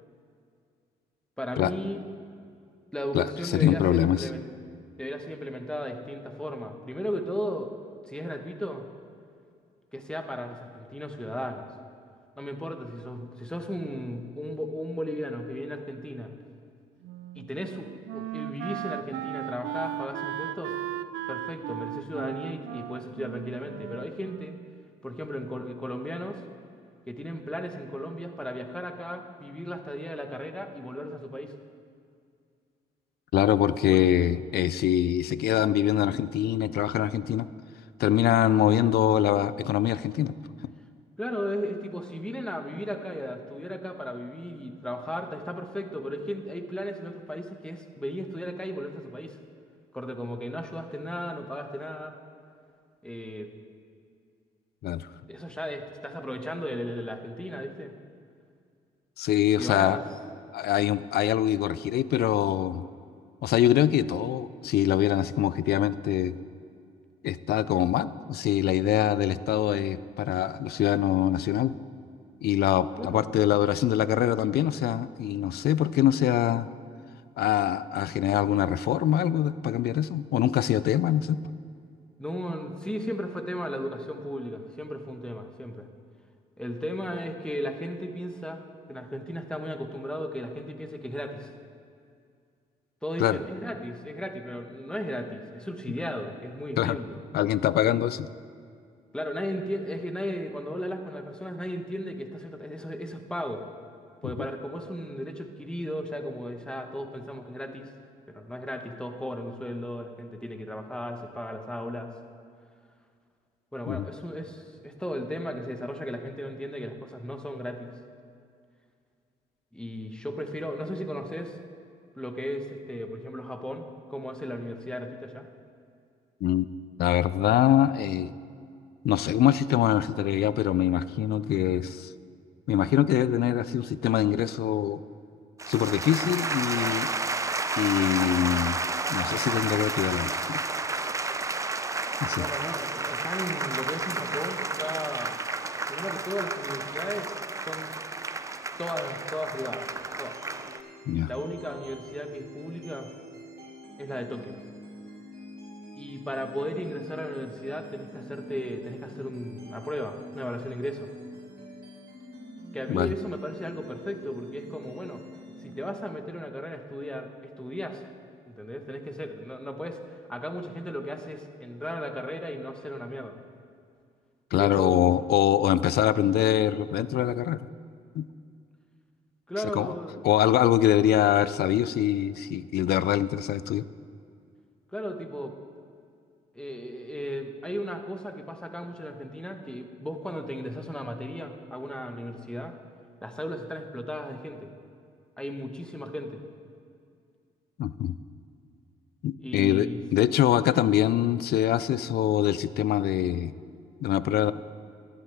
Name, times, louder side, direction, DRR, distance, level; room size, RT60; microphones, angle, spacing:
voice 1, 1.4-2.0 2.9-4.5 5.0-7.7 8.0-8.9 9.9-11.7 12.4-16.3 17.3-20.7 21.3-24.5 25.0-26.4 27.1-31.5 33.8-34.0 41.2-49.4 49.9-52.1 53.0-53.5 55.3-57.9 59.6-60.0 73.0-73.3 82.2-85.9 86.6-91.5 93.0-97.2 99.1-103.6 104.2-107.9 108.3-112.1 113.7-118.0 119.7-121.6 122.1-123.8 124.1-125.5 142.3-145.4 145.9-147.3 147.6-147.9 148.8-149.8 150.2-150.4 151.3-153.1 154.0-154.6 156.0-161.1 162.7-165.2 165.6-168.0 168.5-173.4 174.6-175.2 179.5-180.1 184.9-185.5 186.5-192.7 193.2-194.7 195.4-196.4 199.4-200.0, equal, 5° left, 5 dB, 1.3 m, -35 dB
voice 2, 3.1-4.3 33.3-37.5 38.0-40.3 54.8-55.1 59.2-60.0 60.5-62.8 63.4-66.3 67.2-71.7 72.4-76.7 77.4-81.4 93.2-93.4 96.8-97.0 97.3-98.3 104.2-104.5 113.9-114.1 126.4-126.7 127.0-128.3 129.0-132.1 132.7-135.0 135.7-137.1 137.8-138.8 139.1-140.6 142.2-142.4 151.1-151.3 162.9-163.1 174.5-177.7 178.2-178.3 179.7-179.9 180.2-183.8 197.8-198.1 199.2-203.5 204.0-204.5, left 11 dB, 65° left, 17 dB, 0.4 m, -24 dB
Wind instrument woodwind instrument, 17.0-24.8, right 12 dB, 75° right, 0.4 m, -36 dB
sound 1, 135.6-150.8, right 3 dB, 15° right, 0.5 m, -31 dB
sound 2, 149.8-165.8, left 1 dB, 60° right, 3.1 m, -46 dB
12.0 x 11.0 x 3.5 m, 2.2 s
hypercardioid pair, 45°, 18 cm